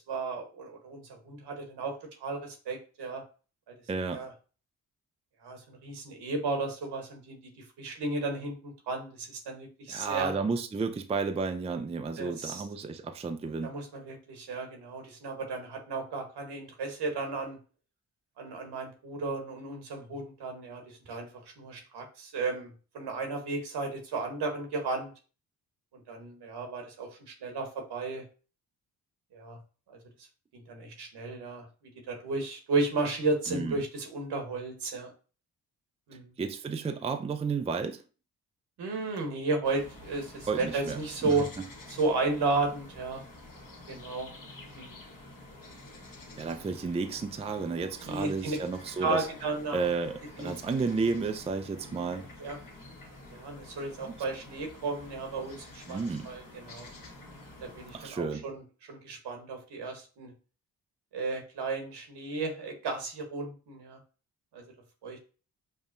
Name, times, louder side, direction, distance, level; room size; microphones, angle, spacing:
voice 1, 0.0-1.9 2.2-3.2 4.1-4.3 5.4-7.4 7.8-10.3 12.2-12.7 13.6-17.6 18.4-21.3 21.6-25.1 26.1-28.2 29.3-29.6 29.9-30.0 30.5-31.7 32.1-35.1 36.1-36.3 38.8-41.5 41.9-43.2 43.9-44.3 44.7-45.0 48.0-48.6 49.0-49.8 50.4-50.5 52.4-52.6 53.3-56.0 56.2-56.9 57.6-58.6 58.9-60.3 61.1-64.0 64.5-64.6 65.0-65.2, right 3 dB, 75° right, 1.1 m, -33 dB
voice 2, 3.9-4.2 9.9-13.7 33.5-33.8 36.4-38.0 40.5-41.0 41.2-41.4 46.4-49.3 49.7-52.3 54.0-54.1 55.9-56.3 57.9-58.4, right 4 dB, 15° right, 0.4 m, -32 dB
sound 1, 39.6-58.1, left 2 dB, 50° left, 1.4 m, -49 dB
5.3 x 2.1 x 2.5 m
supercardioid pair, 50°, 41 cm